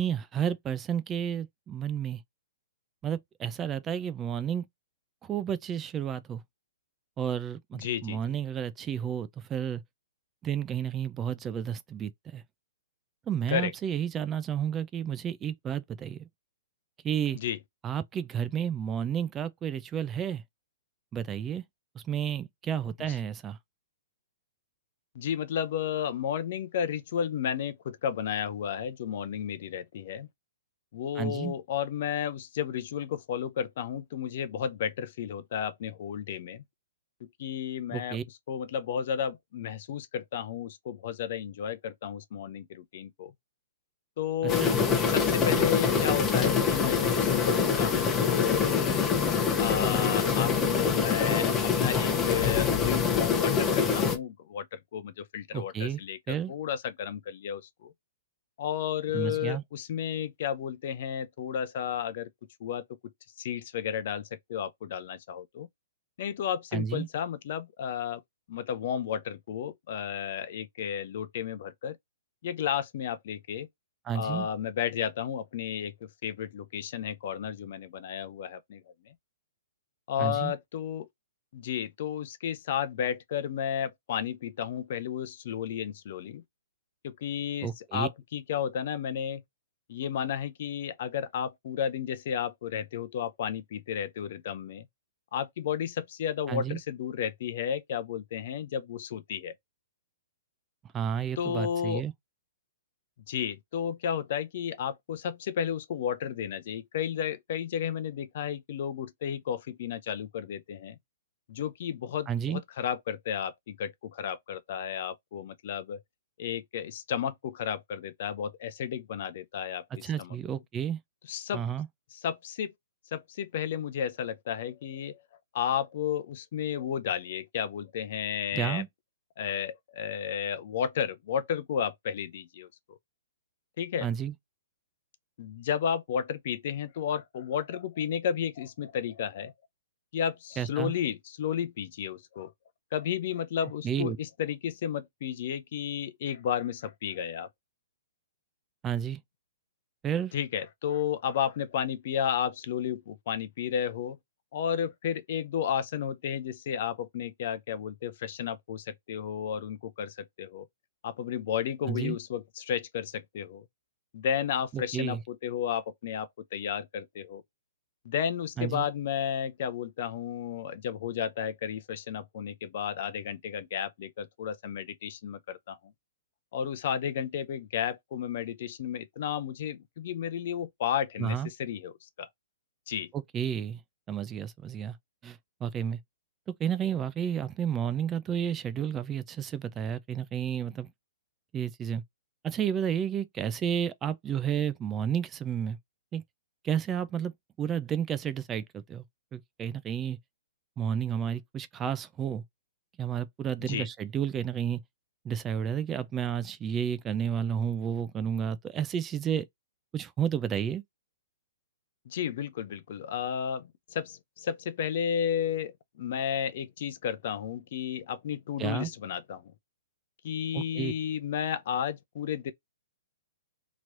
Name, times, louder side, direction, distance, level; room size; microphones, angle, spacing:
voice 1, 0.0-2.2 3.0-4.6 5.2-6.4 7.2-9.8 10.4-12.4 13.3-16.3 17.0-17.4 17.8-20.4 21.1-21.6 22.0-23.6 31.2-31.5 37.9-38.2 44.4-44.9 55.5-56.0 56.3-56.5 59.1-59.6 66.7-67.1 74.1-74.5 80.2-80.5 87.6-88.1 96.5-96.8 100.9-102.1 112.3-112.6 119.9-121.0 121.5-121.9 128.5-128.9 134.0-134.3 140.6-140.9 143.8-144.2 148.8-149.2 150.0-150.3 161.9-162.2 164.7-165.2 168.6-168.9 181.2-181.5 183.1-183.8 184.1-185.0 185.2-186.0 186.6-190.9 191.5-192.0 192.4-195.8 196.1-196.2 196.6-197.3 197.6-199.0 199.3-200.2 200.8-202.4 203.0-204.8 205.2-209.5 209.9-210.8 218.6-218.9 220.5-220.9, right 8 dB, 20° right, 0.4 m, -31 dB
voice 2, 7.8-8.2 13.5-13.7 17.3-17.6 25.2-30.3 30.9-36.6 37.2-38.2 38.5-43.3 44.2-48.9 49.6-57.9 58.6-62.3 62.6-63.1 63.4-65.7 66.2-68.2 68.5-72.0 72.4-73.7 74.1-75.9 76.2-78.8 80.1-81.1 81.5-86.4 87.0-89.4 89.9-94.8 95.3-99.5 101.4-102.0 103.3-111.0 111.5-116.0 116.4-120.3 121.3-121.6 122.2-122.7 123.1-125.2 125.5-128.8 129.4-133.0 133.8-134.1 135.4-139.5 140.1-142.5 142.9-147.5 150.3-154.2 154.5-160.7 161.0-163.6 164.1-167.4 168.1-175.8 176.5-182.3 182.9-183.1 203.6-203.9 212.1-219.5 220.2-222.5, left 9 dB, 55° left, 0.5 m, -32 dB
sound 1, 44.5-54.2, left 6 dB, 20° left, 0.9 m, -25 dB
3.0 x 2.9 x 2.5 m
hypercardioid pair, 130°, 0 cm